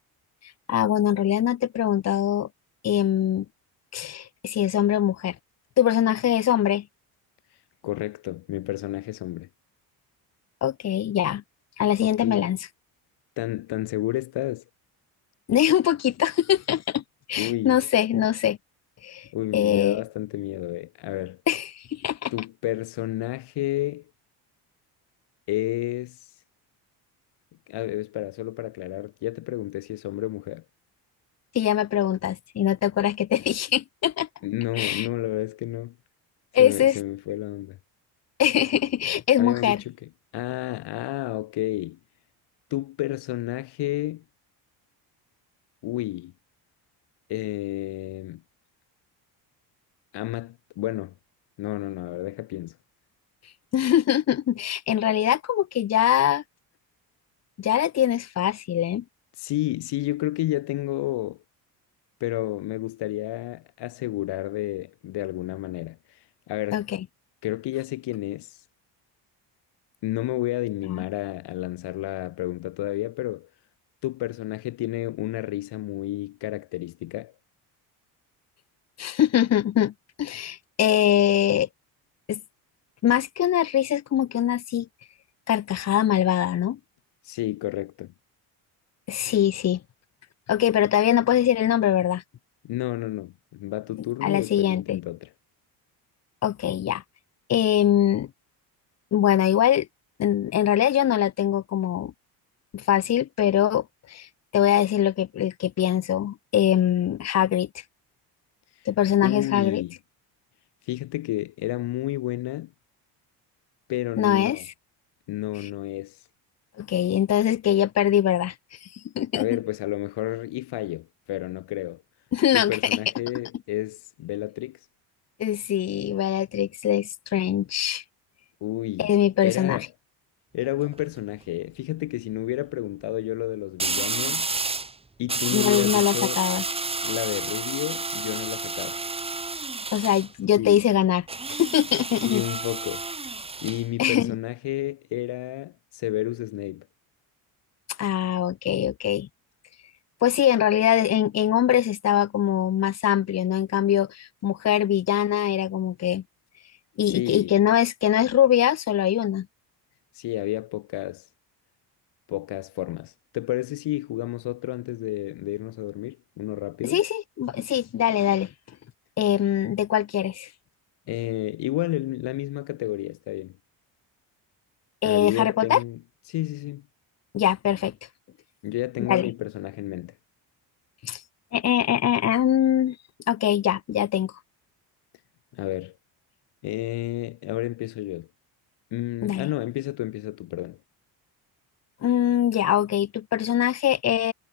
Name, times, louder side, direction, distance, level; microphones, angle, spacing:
voice 1, 0.7-2.5 2.8-3.4 3.9-5.4 5.8-6.9 10.6-11.4 11.8-12.6 15.5-17.0 17.3-18.6 19.0-19.3 19.5-20.0 21.5-22.3 31.5-34.3 34.8-35.1 36.5-37.0 38.4-39.8 53.7-56.4 57.6-59.0 66.7-67.0 70.8-71.0 79.0-79.9 80.2-81.7 82.3-82.4 83.0-84.9 85.5-86.8 89.1-89.8 90.5-92.2 94.2-95.0 96.4-97.0 97.5-98.3 99.1-99.9 100.2-102.1 102.7-104.3 104.5-107.7 108.9-109.8 114.2-114.6 116.8-118.5 119.1-119.4 122.3-122.8 125.4-128.0 129.0-129.8 135.5-136.6 139.9-142.4 144.0-144.3 148.0-149.3 150.2-156.2 157.0-159.5 166.9-168.5 169.2-170.5 175.0-175.8 177.3-177.9 179.1-179.3 181.0-181.2 181.5-183.0 183.3-184.3 189.2-189.5 192.0-194.3, left 11 dB, 40° left, 1.0 m, -22 dB
voice 2, 7.8-9.5 12.0-12.5 13.4-14.6 17.4-17.8 19.3-21.4 22.3-24.0 25.5-26.3 27.7-30.6 34.4-35.9 36.6-37.8 39.4-39.9 40.3-42.0 42.7-44.2 45.8-46.3 47.3-48.4 50.1-51.1 51.6-52.8 59.4-61.4 62.2-66.8 67.4-68.6 70.0-73.5 74.0-77.3 87.2-88.1 92.6-95.3 108.8-108.9 109.2-109.9 110.8-112.7 113.9-114.6 115.3-116.3 119.3-122.0 122.5-124.8 128.6-129.1 129.4-129.9 130.5-134.5 135.2-136.4 137.0-139.0 140.6-140.8 142.2-143.1 143.6-146.9 157.0-157.5 160.1-161.3 162.3-167.0 171.1-173.5 175.0-176.0 176.3-176.8 178.6-180.1 185.5-185.9 186.6-188.3 188.9-190.8, left 16 dB, 70° left, 4.8 m, -30 dB
sound 1, 130.6-131.0 133.8-134.9 135.3-140.3 141.3-143.8, right 3 dB, 15° right, 2.1 m, -30 dB
cardioid pair, 125°, 42 cm